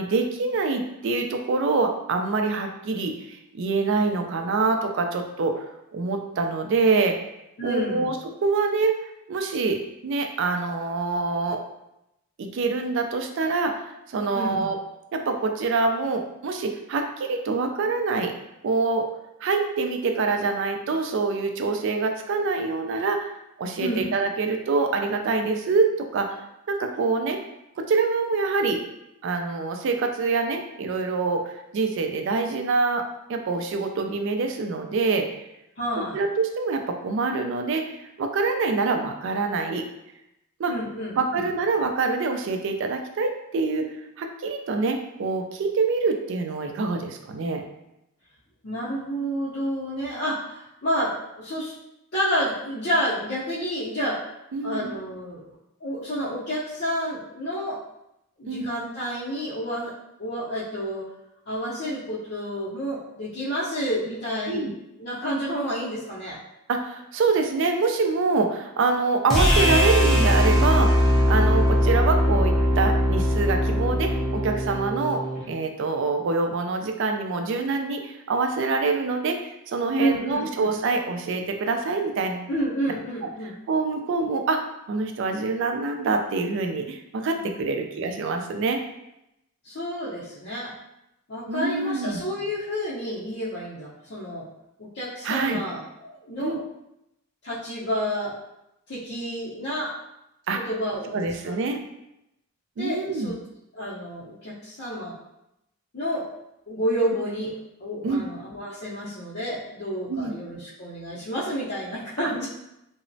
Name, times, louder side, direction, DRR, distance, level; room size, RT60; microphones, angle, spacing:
voice 1, 0.0-5.6 5.9-7.2 7.6-9.0 9.3-11.6 12.4-13.8 14.1-14.8 15.1-18.3 18.6-19.1 19.4-23.3 23.6-27.4 27.9-28.8 29.2-33.0 33.3-35.3 36.1-37.8 38.2-39.8 40.6-40.7 41.2-43.9 44.2-47.6 54.5-54.9 58.5-58.7 64.5-64.7 66.7-75.2 75.5-79.4 79.7-82.5 83.7-84.6 84.9-88.8 91.5-92.2 95.2-95.6 96.4-96.6 100.5-100.6 101.1-101.8 102.8-103.3 108.0-108.2 110.1-110.3, right 4 dB, 55° right, 5 dB, 0.3 m, -25 dB
voice 2, 7.6-8.1 14.3-14.7 23.8-24.0 35.8-36.2 40.7-41.4 48.6-51.7 52.1-54.2 54.6-55.5 55.8-57.8 58.4-59.9 60.2-61.0 61.5-64.7 65.0-66.4 79.9-80.7 82.5-83.6 87.4-87.5 89.6-90.7 91.3-94.5 94.8-96.6 97.4-98.3 98.9-99.9 100.5-101.1 101.4-101.6 102.8-103.3 103.7-105.1 105.9-106.3 106.7-107.5 107.8-112.5, equal, 50° left, -10 dB, 0.6 m, -29 dB
sound 1, 69.3-75.4, equal, ahead, 0.5 m, -21 dB
2.9 x 2.0 x 2.6 m, 0.86 s
head